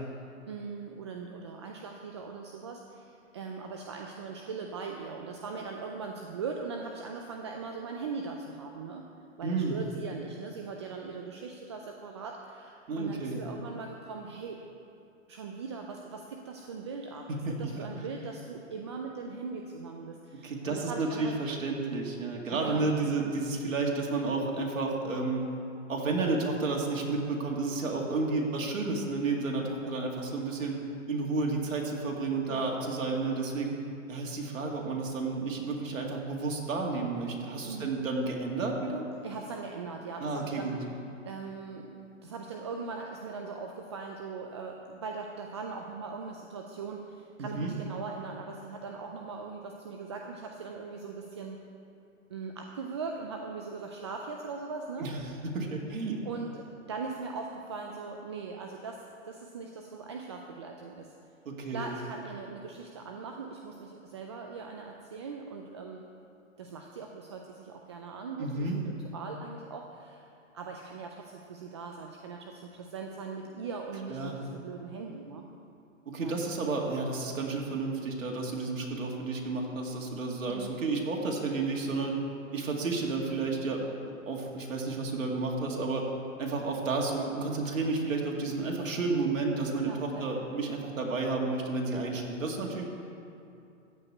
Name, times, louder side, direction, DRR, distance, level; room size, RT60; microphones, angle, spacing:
voice 1, 0.5-9.0 9.4-14.6 15.3-17.3 17.6-21.4 22.5-22.9 32.5-32.7 37.6-38.0 39.2-40.9 41.3-51.6 52.3-55.1 56.2-61.1 61.7-66.1 66.6-70.3 70.5-75.5 76.2-76.3 80.5-80.8 89.8-90.3, right 4 dB, 25° right, 2 dB, 0.3 m, -40 dB
voice 2, 9.4-9.8 12.9-13.4 17.3-17.8 20.4-25.4 25.9-30.8 31.1-33.8 34.1-39.0 40.2-40.7 47.4-47.7 55.0-55.2 55.4-56.2 61.5-62.0 68.4-68.8 74.1-74.4 76.1-82.1 82.5-86.0 86.4-92.8, right 3 dB, 80° right, 0 dB, 2.3 m, -31 dB
14.5 x 5.1 x 8.5 m, 2.6 s
hypercardioid pair, 140°, 39 cm